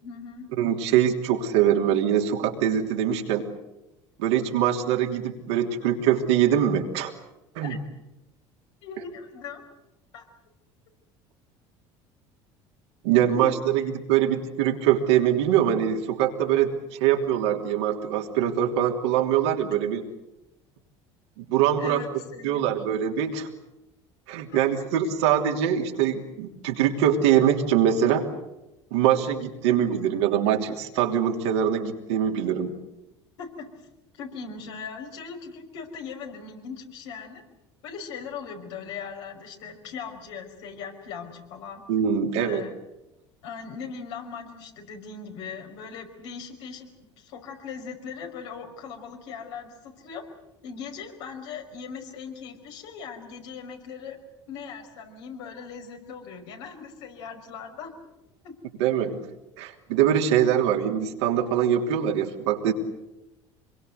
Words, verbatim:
Hı hı. Hmm, Şeyi çok severim böyle yine sokak lezzeti demişken. Böyle hiç maçlara gidip böyle tükürük köfte yedim mi? Yedim. Yani maçlara gidip böyle bir tükürük köfte yeme bilmiyorum hani sokakta böyle şey yapıyorlar diyeyim artık aspiratör falan kullanmıyorlar ya böyle bir buram buram Evet. ısıtıyorlar böyle bir. Yani sırf sadece işte tükürük köfte yemek için mesela maça gittiğimi bilirim ya da maç stadyumun kenarına gittiğimi bilirim. Çok iyiymiş o ya. Hiç öyle tükürük köfte yemedim. İlginçmiş yani. Böyle şeyler oluyor bir de öyle yerlerde. İşte pilavcı, seyyar pilavcı falan. Hmm, evet. Ee, yani ne bileyim lahmacun işte dediğin gibi. Böyle değişik değişik sokak lezzetleri böyle o kalabalık yerlerde satılıyor. E, gece bence yemesi en keyifli şey yani. Gece yemekleri ne yersem yiyeyim böyle lezzetli oluyor. Genelde seyyarcılardan. Değil mi? Bir de böyle şeyler var. Hindistan'da falan yapıyorlar ya sokak lezzeti.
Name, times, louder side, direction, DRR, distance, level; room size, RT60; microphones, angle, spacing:
voice 1, 0.0-0.5 7.6-7.8 8.8-9.6 10.1-10.2 13.3-13.6 21.8-22.8 24.5-24.9 29.6-29.8 33.4-33.7 34.1-37.4 37.8-41.8 42.4-42.8 43.4-46.9 47.2-50.2 50.6-54.2 54.5-57.9 58.4-58.5 60.2-60.4, left 6 dB, 75° left, 3 dB, 5.3 m, -39 dB
voice 2, 0.6-3.5 4.2-7.1 7.5-7.8 13.0-16.7 17.0-20.0 21.4-22.0 22.4-23.5 24.3-28.3 28.9-32.7 41.9-42.6 58.8-59.2 59.6-62.7, right 10 dB, 75° right, 2 dB, 3.2 m, -23 dB
26.0 x 22.5 x 8.1 m, 0.95 s
hypercardioid pair, 70°, 15 cm